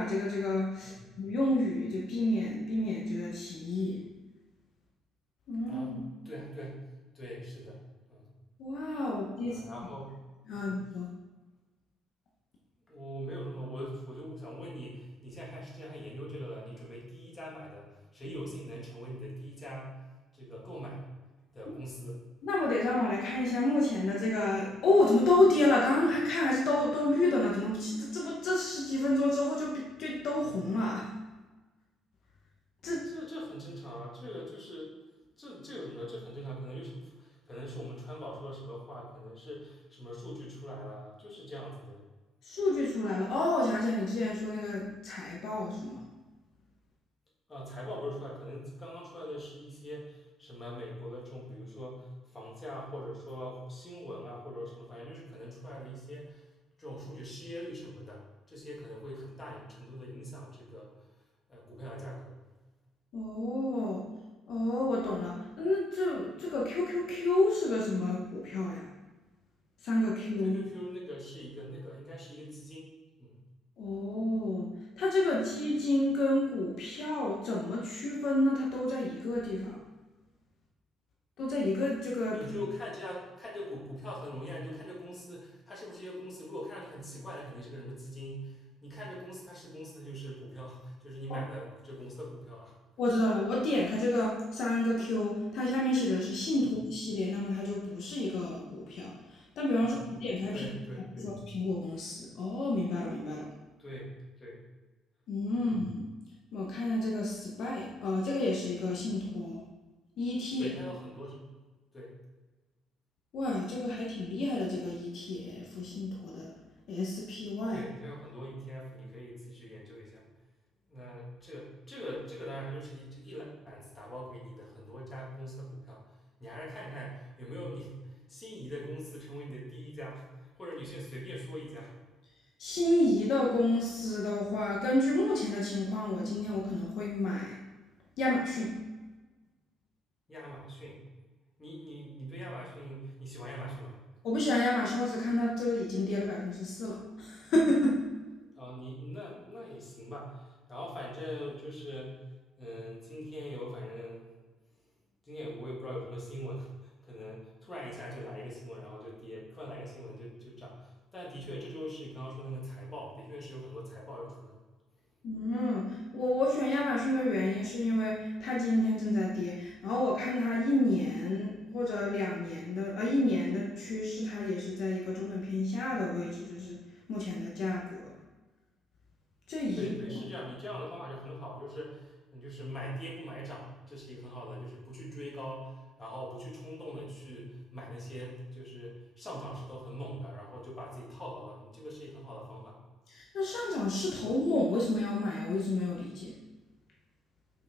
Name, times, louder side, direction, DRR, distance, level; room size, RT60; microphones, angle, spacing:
voice 1, 0.0-4.0 5.5-6.0 8.6-9.6 10.5-11.1 22.4-31.1 32.8-33.0 42.4-46.0 63.1-64.0 64.5-68.9 69.8-70.5 73.8-74.7 75.0-79.8 81.4-82.5 91.3-91.4 93.0-100.7 101.2-103.5 105.3-106.0 106.5-109.6 110.2-110.7 113.3-116.5 116.9-117.8 132.6-137.5 138.2-138.8 144.2-148.1 165.2-176.8 177.1-178.0 179.5-179.9 193.1-196.4, left 2 dB, 55° left, -3 dB, 1.0 m, -30 dB
voice 2, 5.7-6.9 7.1-7.8 8.1-8.3 9.4-10.2 10.5-10.7 12.9-17.9 18.1-20.0 20.3-21.1 21.5-22.2 33.0-34.9 35.4-42.0 47.5-56.4 56.8-58.2 58.5-60.9 61.5-62.4 70.4-72.9 73.2-73.4 82.3-92.7 96.6-96.7 99.8-100.1 100.5-101.3 103.8-104.1 104.4-104.6 105.6-105.7 110.6-111.5 111.9-112.1 117.7-120.2 120.9-126.0 126.4-130.3 130.6-132.0 140.3-141.1 141.6-144.0 148.5-152.2 152.6-154.3 155.2-164.5 179.7-192.8, equal, 20° left, -5 dB, 1.7 m, -42 dB
5.8 x 5.6 x 3.5 m, 1.2 s
cardioid pair, 165°, 0 cm